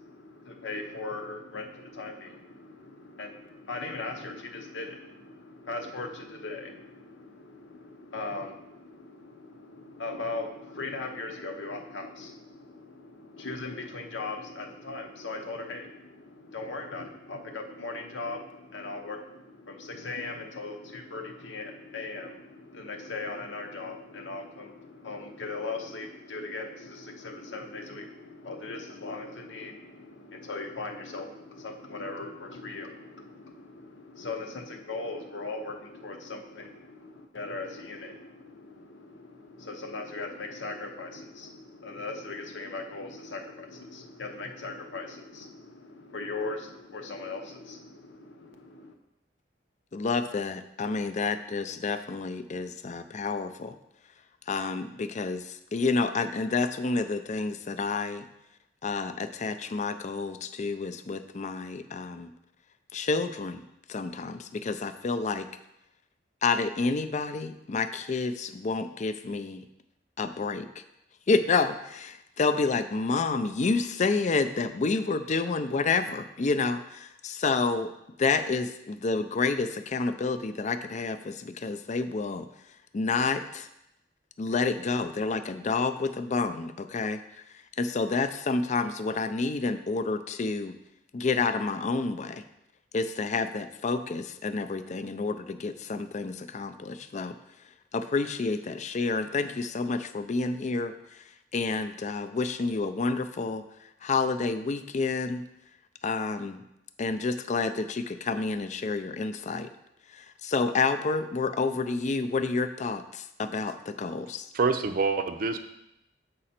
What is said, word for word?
to pay for rent for the time being. And I didn't even ask her, she just did it. Fast forward to today. Um, about three and a half years ago, we bought the house. She was in between jobs at the time, so I told her, hey, don't worry about it. I'll pick up the morning job, and I'll work from six a m until two thirty p m a m the next day on another job, and I'll come home, get a little sleep, do it again. This is six, seven, seven days a week. I'll do this as long as I need until you find yourself something, whatever works for you. So in the sense of goals, we're all working towards something together as a unit. So sometimes we have to make sacrifices. And that's the biggest thing about goals is sacrifices. You have to make sacrifices for yours or someone else's. Love that. I mean, that just definitely is uh, powerful. Um, because, you know, I, and that's one of the things that I uh, attach my goals to is with my um, children sometimes, because I feel like out of anybody, my kids won't give me a break. You know, they'll be like, Mom, you said that we were doing whatever, you know. So that is the greatest accountability that I could have, is because they will not let it go. They're like a dog with a bone, okay? And so that's sometimes what I need in order to get out of my own way, is to have that focus and everything in order to get some things accomplished. So appreciate that share. And thank you so much for being here, and uh, wishing you a wonderful holiday weekend. Um, and just glad that you could come in and share your insight. So Albert, we're over to you. What are your thoughts about the goals? First of all, this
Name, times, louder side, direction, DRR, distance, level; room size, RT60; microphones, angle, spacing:
voice 1, 0.0-49.0, left 3 dB, 85° left, 4 dB, 0.9 m, -39 dB
voice 2, 49.9-53.8 54.5-58.3 58.8-62.3 62.9-63.6 63.9-65.5 66.4-69.6 70.2-70.7 71.3-77.9 78.2-82.5 82.9-83.7 84.4-90.7 91.1-92.4 92.9-97.3 97.9-101.2 101.5-103.6 104.0-105.4 106.0-106.6 107.0-109.7 110.1-114.5, left 4 dB, 40° left, 10 dB, 0.4 m, -29 dB
voice 3, 114.5-115.6, right 4 dB, 50° right, 8 dB, 0.6 m, -26 dB
7.7 x 5.0 x 4.3 m, 0.85 s
head